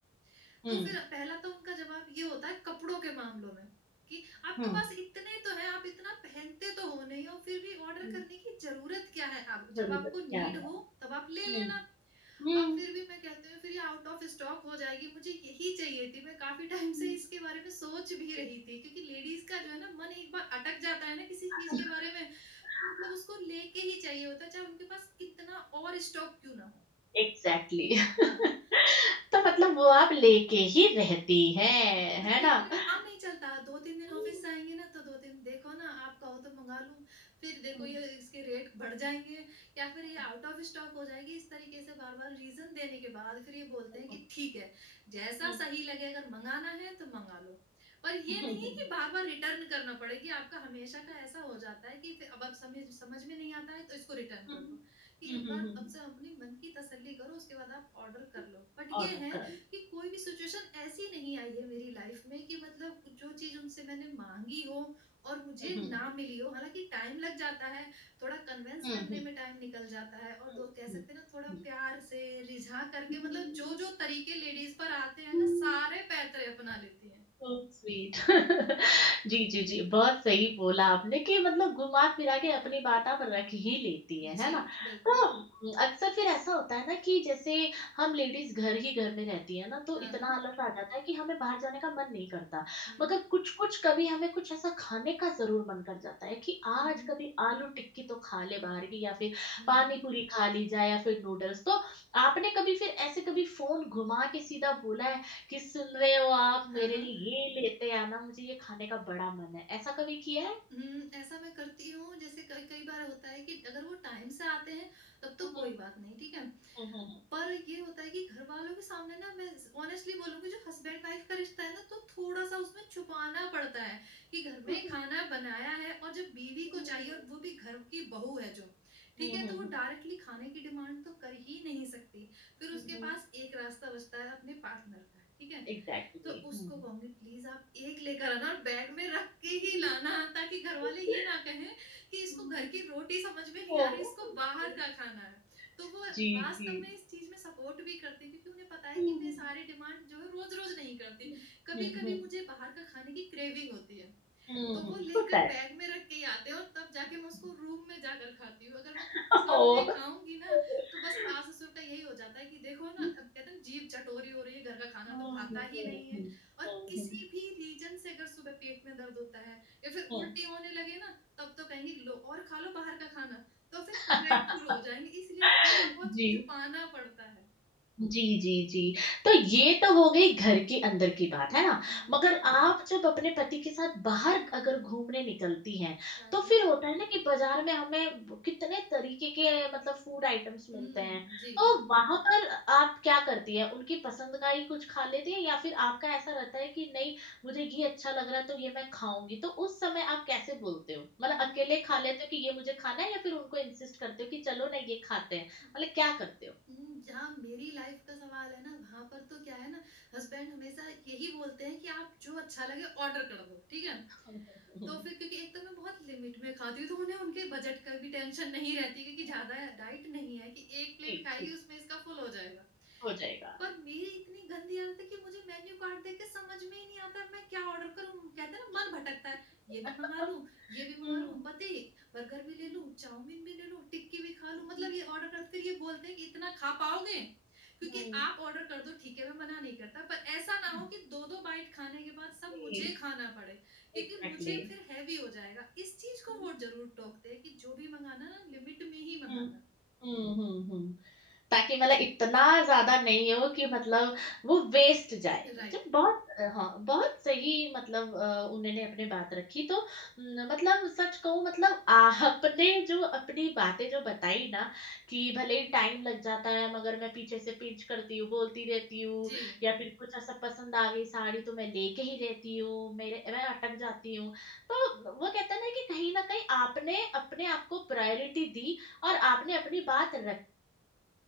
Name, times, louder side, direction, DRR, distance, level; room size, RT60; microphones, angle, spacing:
voice 1, 0.3-3.7 4.1-11.8 12.1-26.8 28.2-28.4 32.2-59.6 59.9-77.2 84.2-85.0 89.9-90.3 92.9-93.1 96.7-97.1 99.6-99.9 106.7-107.1 110.7-117.0 117.3-135.2 135.5-154.1 154.4-159.0 159.4-171.1 171.4-173.4 173.7-176.1 176.5-177.5 181.9-182.2 186.2-186.5 190.7-191.6 201.3-201.6 205.6-205.7 206.7-214.0 214.3-223.2 223.6-230.4 230.7-237.3 237.5-249.6 255.4-255.7 269.2-269.6, right 2 dB, 55° right, 1 dB, 0.9 m, -42 dB
voice 2, 10.3-10.7 11.5-11.7 12.4-12.8 17.0-17.1 21.5-21.8 22.6-23.1 27.1-32.9 34.1-34.4 37.8-37.9 48.4-48.6 54.5-54.7 55.2-55.9 58.9-59.1 59.3-59.5 65.7-65.9 68.8-69.2 70.9-71.0 73.3-73.7 75.3-75.7 77.4-97.7 97.9-110.6 115.5-115.7 116.8-117.1 124.7-124.8 126.7-126.9 129.2-129.6 132.7-133.1 135.7-136.0 136.5-136.6 139.7-139.9 141.1-141.3 142.3-142.6 143.7-144.3 146.1-146.8 148.9-149.4 151.2-151.4 151.7-152.2 154.5-155.5 158.9-159.8 160.5-161.3 163.0-163.1 165.1-166.3 166.6-167.2 170.1-170.3 173.9-174.4 175.4-176.4 178.0-204.1 204.4-206.5 214.8-214.9 221.0-221.2 223.0-223.6 230.7-231.4 234.6-234.9 237.9-238.1 242.5-242.9 243.9-244.0 244.4-244.6 246.3-246.4 249.3-249.5 250.0-250.9 251.5-255.4 255.7-280.4, left 2 dB, 20° left, -2 dB, 0.6 m, -30 dB
3.2 x 3.1 x 2.5 m, 0.30 s
head